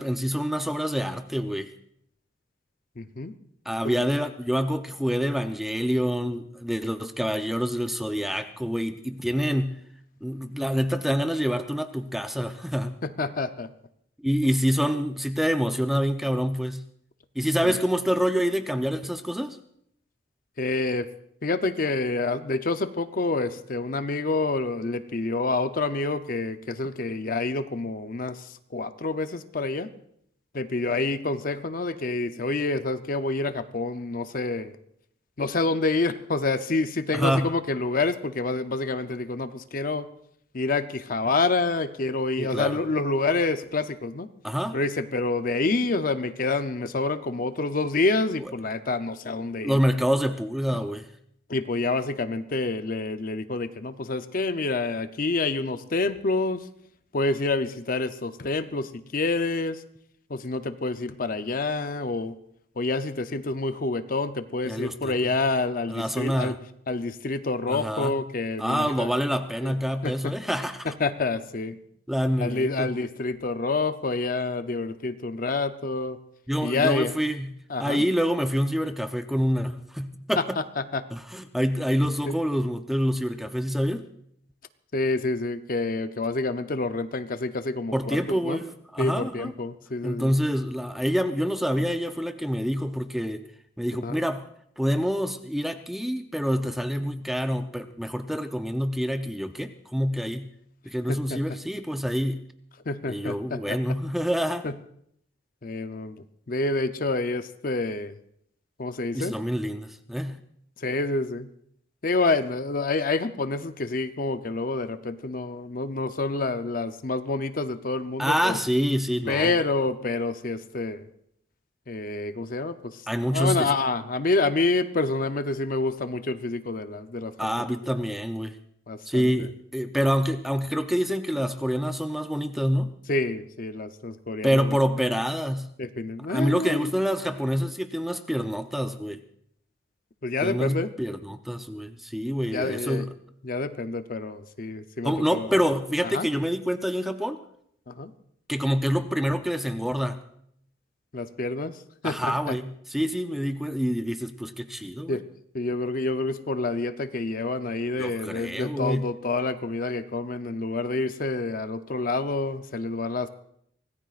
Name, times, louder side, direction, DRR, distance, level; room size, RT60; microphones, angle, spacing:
voice 1, 0.0-1.7 3.7-9.8 10.2-13.0 14.2-16.8 17.4-19.6 37.1-37.5 42.4-42.8 44.4-44.8 49.6-51.1 64.6-65.1 65.9-66.6 67.7-68.1 68.6-70.9 72.1-72.9 76.5-77.5 77.8-80.4 81.1-84.0 87.9-89.5 90.0-93.4 93.8-94.5 94.8-100.5 100.9-102.4 103.1-104.7 109.1-110.4 118.2-119.5 123.1-123.7 127.4-128.6 129.0-132.9 134.4-135.7 136.3-139.2 140.4-143.1 145.0-147.4 148.5-150.2 152.0-155.2 158.0-159.1, equal, ahead, 7 dB, 0.6 m, -26 dB
voice 2, 3.0-3.3 3.8-4.0 13.0-13.7 17.6-17.8 20.6-21.1 21.4-29.9 30.5-34.8 35.4-40.1 40.5-44.3 44.7-49.8 50.7-50.9 51.5-56.7 57.1-59.8 60.3-62.4 62.8-66.6 66.9-69.1 69.6-69.7 70.0-70.4 70.8-71.8 72.4-76.2 76.6-77.2 77.7-78.0 80.4-81.1 82.3-82.4 84.9-88.6 89.0-90.4 94.0-94.2 101.1-101.4 102.9-103.8 104.6-104.8 105.6-108.2 108.8-109.4 110.8-111.5 112.0-118.6 119.3-121.1 121.9-127.3 127.7-127.8 128.9-129.5 133.1-134.8 135.8-137.0 140.2-140.9 142.5-143.1 143.4-145.6 146.0-146.3 147.9-148.1 151.1-152.6 155.1-155.2 155.5-163.3, left 3 dB, 45° left, 10 dB, 0.6 m, -28 dB
24.5 x 18.0 x 2.5 m, 0.69 s
head